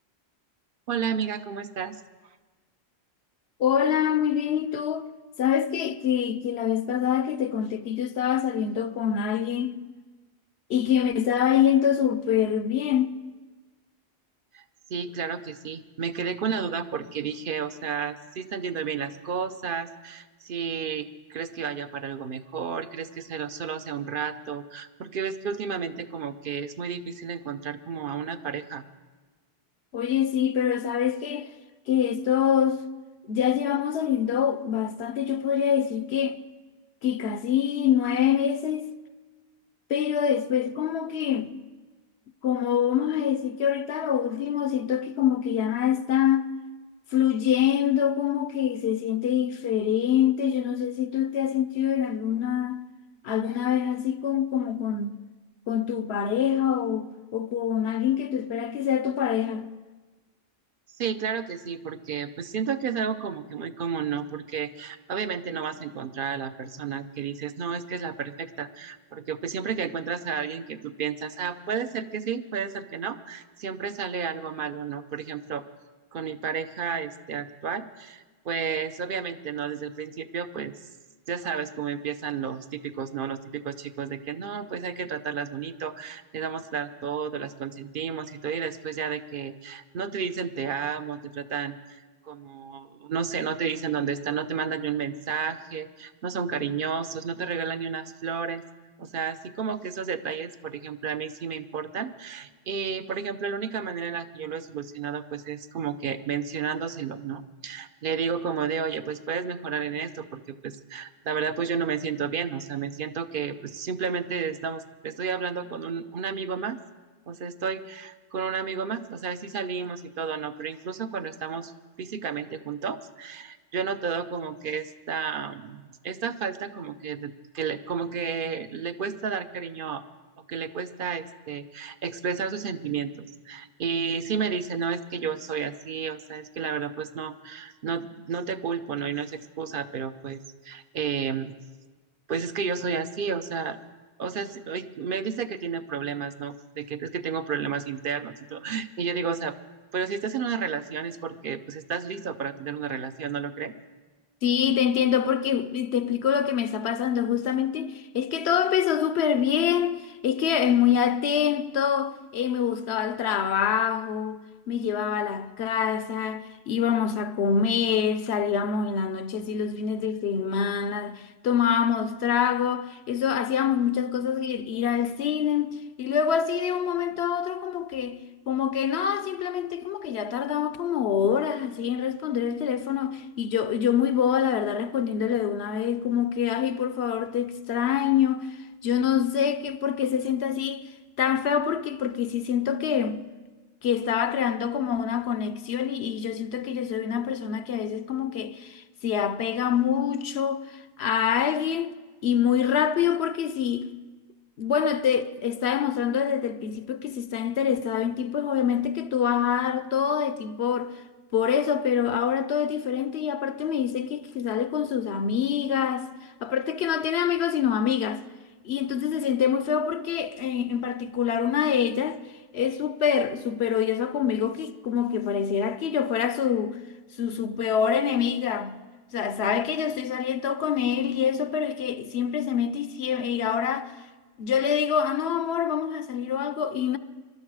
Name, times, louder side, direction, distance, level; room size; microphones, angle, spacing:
voice 1, 0.9-2.0 14.5-14.6 14.9-28.8 61.0-75.6 76.1-80.7 81.3-98.6 99.0-116.8 117.3-121.7 122.0-130.0 130.4-141.5 142.3-143.8 144.2-149.5 149.9-153.7, right 6 dB, 60° right, 0.9 m, -32 dB
voice 2, 3.6-5.1 5.4-9.8 10.7-13.1 29.9-31.5 31.9-32.8 33.3-36.4 37.0-38.9 39.9-41.5 42.4-46.5 47.1-52.8 53.2-55.2 55.7-59.7 154.4-164.4 164.7-188.5 188.8-190.9 191.2-193.2 193.8-200.6 201.0-201.9 202.2-203.9 204.6-210.9 211.3-216.1 216.4-218.2 218.6-222.2 222.5-226.8 227.2-228.8 229.1-233.9 234.4-237.0, left 8 dB, 85° left, 1.0 m, -25 dB
21.5 x 12.5 x 4.8 m
omnidirectional pair, 1.1 m